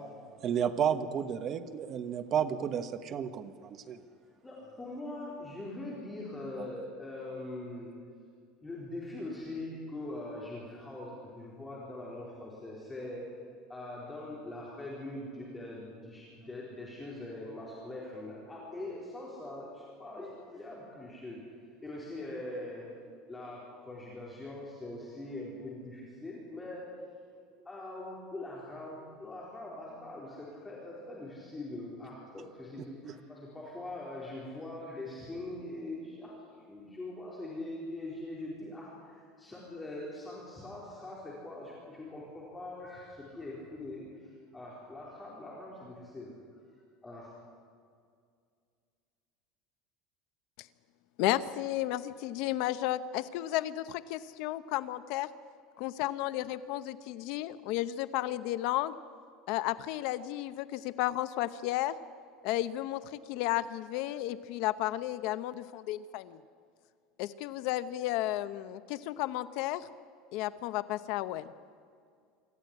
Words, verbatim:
Il n'y a pas beaucoup de règles, il n'y a pas beaucoup d'exceptions comme français. Non, pour moi, je veux dire, euh, euh, le défi aussi que euh, je vois dans la langue française, c'est euh, dans la règle du, euh, du, des, des choses masculines et féminines. Ah, et sans ça, je sais pas, il y a beaucoup de choses. Et aussi, euh, la conjugation, c'est aussi un peu difficile, mais euh, pour l'arabe, l'arabe, l'arabe, c'est très, c'est très difficile. Ah, c'est difficile. Parce que parfois, euh, je vois des signes et je, je vois, je, je, je, je dis, ah, ça, euh, ça, ça, ça c'est quoi? Je ne comprends pas ce qui est écrit. Ah, l'arabe, l'arabe, c'est difficile. Ah. Merci, merci T J et Majok. Est-ce que vous avez d'autres questions, commentaires concernant les réponses de T J? On vient juste de parler des langues. Euh, après, il a dit qu'il veut que ses parents soient fiers. Euh, il veut montrer qu'il est arrivé. Et puis, il a parlé également de fonder une famille. Est-ce que vous avez euh, questions, commentaires? Et après, on va passer à Well.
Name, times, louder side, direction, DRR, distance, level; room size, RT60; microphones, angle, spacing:
voice 1, 0.4-4.0 33.0-33.1, right 8 dB, 30° right, 9 dB, 1.2 m, -32 dB
voice 2, 4.4-7.9 8.6-13.3 13.7-27.1 27.5-36.3 36.6-46.3 47.0-47.3, left 2 dB, 10° left, -5 dB, 4.1 m, -42 dB
voice 3, 51.2-55.3 55.8-58.9 59.5-61.9 62.4-66.4 67.2-69.9 70.3-71.4, left 15 dB, 60° left, 14 dB, 0.8 m, -33 dB
25.5 x 14.0 x 9.7 m, 2.2 s
cardioid pair, 165°, 0 cm